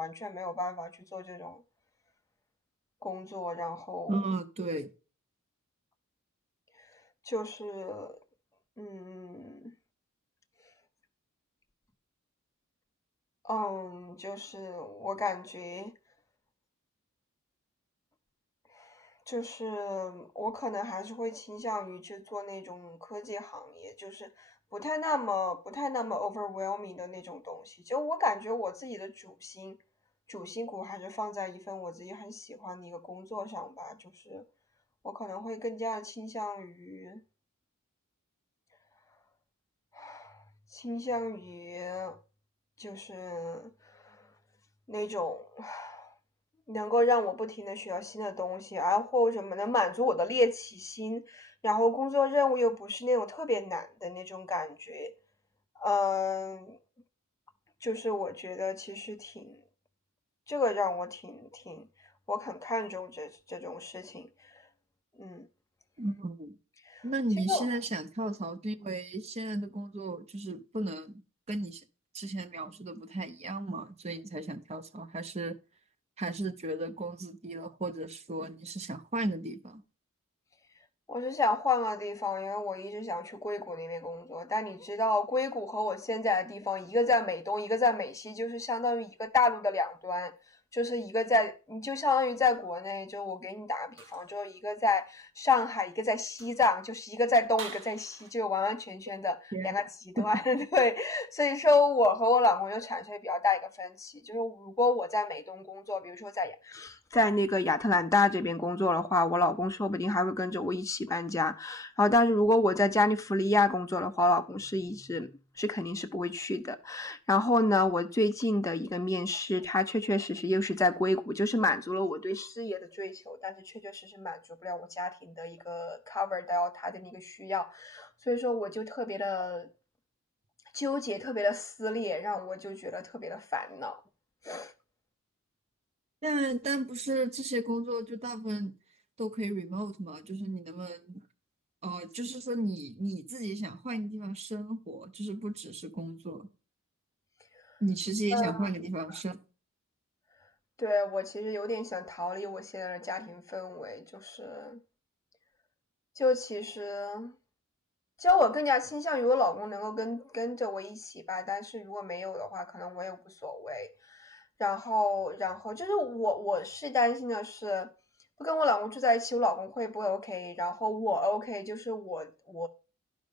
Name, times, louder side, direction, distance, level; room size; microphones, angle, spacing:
voice 1, 0.0-1.6 3.0-4.2 7.3-8.2 8.8-9.7 13.4-15.9 18.8-18.9 19.3-29.8 30.3-34.0 34.3-34.4 35.0-37.2 39.9-40.4 40.7-42.2 42.8-43.7 44.9-46.1 46.7-55.1 55.8-56.8 57.8-59.6 60.5-61.8 62.3-64.3 64.5-64.6 65.2-65.4 66.9-67.0 67.5-67.7 81.1-90.3 90.7-115.3 115.6-129.7 130.7-134.0 134.4-134.7 148.3-148.7 150.8-154.8 156.2-157.3 158.2-167.9 168.4-172.7, left 2 dB, 15° left, 0.4 m, -31 dB
voice 2, 4.1-4.9 66.0-66.6 67.0-71.8 72.1-75.6 76.2-79.8 99.5-99.8 100.2-100.4 136.2-138.7 139.2-141.2 141.8-146.5 147.8-149.4, right 2 dB, 30° right, 0.6 m, -34 dB
sound 1, 91.8-92.7 93.9-94.4 94.9-95.1 95.6-95.7 96.2-96.7 97.6-98.3, right 5 dB, 60° right, 0.9 m, -47 dB
11.5 x 5.2 x 5.1 m
head